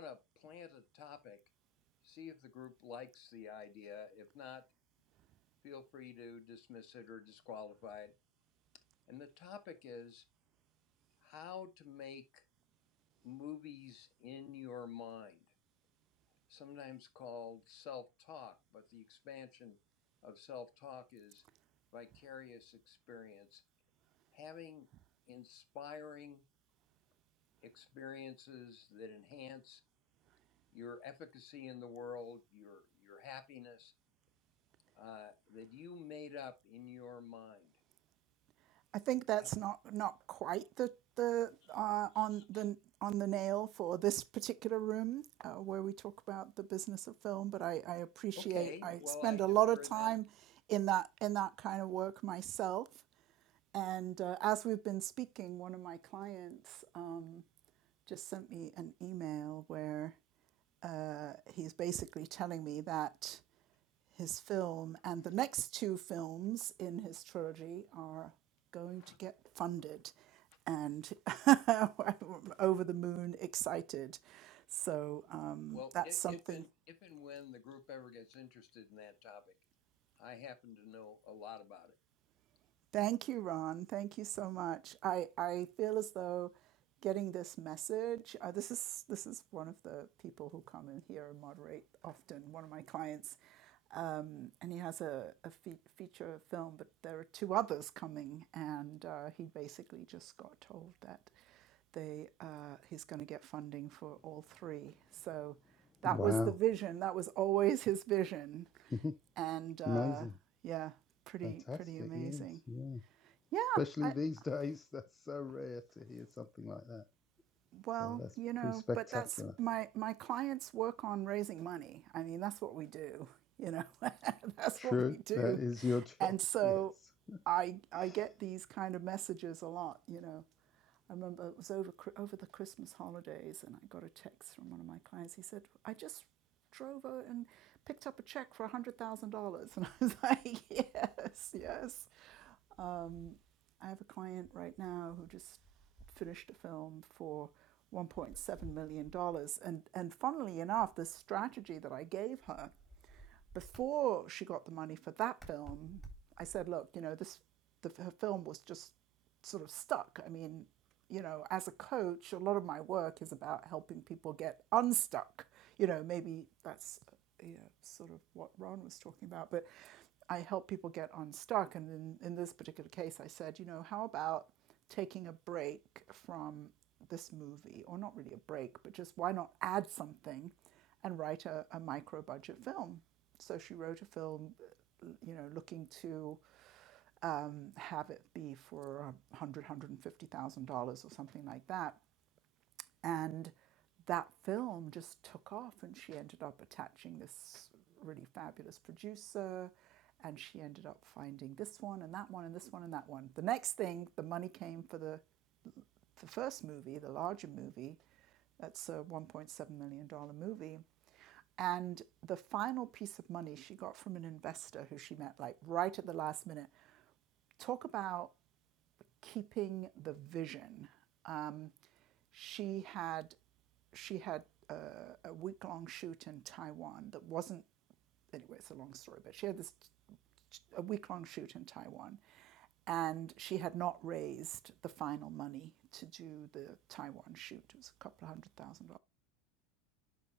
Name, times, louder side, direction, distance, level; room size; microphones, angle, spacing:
voice 1, 0.0-1.4 2.0-4.6 5.6-8.1 9.1-10.2 11.2-12.4 13.2-15.4 16.5-19.8 20.2-21.4 21.9-23.6 24.3-24.9 25.3-26.4 27.6-29.8 30.7-33.9 35.0-37.7 39.4-39.5 48.4-49.4 49.7-50.2 68.9-69.2 75.7-76.7 77.0-79.5 80.2-81.9, left 7 dB, 55° left, 1.7 m, -49 dB
voice 2, 38.9-50.2 50.7-52.9 53.7-57.4 58.1-60.1 60.8-63.4 64.2-68.3 68.7-70.4 70.7-76.6 82.9-86.6 87.0-101.7 101.9-104.9 105.2-105.5 106.0-108.9 109.4-110.3 110.6-111.0 111.3-112.6 113.5-114.1 117.7-119.3 119.6-125.0 125.3-125.6 126.2-126.9 127.5-130.4 131.1-136.2 136.7-143.4 143.8-145.6 146.2-147.5 147.9-152.7 153.1-153.2 153.5-156.0 156.4-157.4 157.8-158.9 159.4-160.6 161.1-165.3 165.5-167.0 167.4-174.4 174.9-176.7 177.1-180.5 181.0-183.0 183.4-184.7 185.0-192.0 193.0-193.5 194.1-197.7 198.0-205.2 206.2-208.0 208.6-210.8 211.2-217.0 217.6-218.3 219.2-220.9 221.2-221.7 222.3-223.3 223.9-224.4 224.7-227.6 228.3-229.7 230.7-239.0, right 14 dB, 45° right, 0.5 m, -40 dB
voice 3, 106.1-106.5 108.9-109.1 109.9-110.3 111.4-113.0 113.8-117.0 118.0-118.3 118.6-119.5 124.8-126.3 126.6-126.7 127.3-127.4, left 4 dB, 20° left, 0.5 m, -38 dB
sound 1, 139.9-142.0 142.3-143.5 144.4-146.6 148.1-149.4 150.8-151.8 152.4-153.9 155.4-156.8, right 1 dB, 5° left, 3.6 m, -57 dB
10.5 x 5.4 x 2.8 m
hypercardioid pair, 85°, 0 cm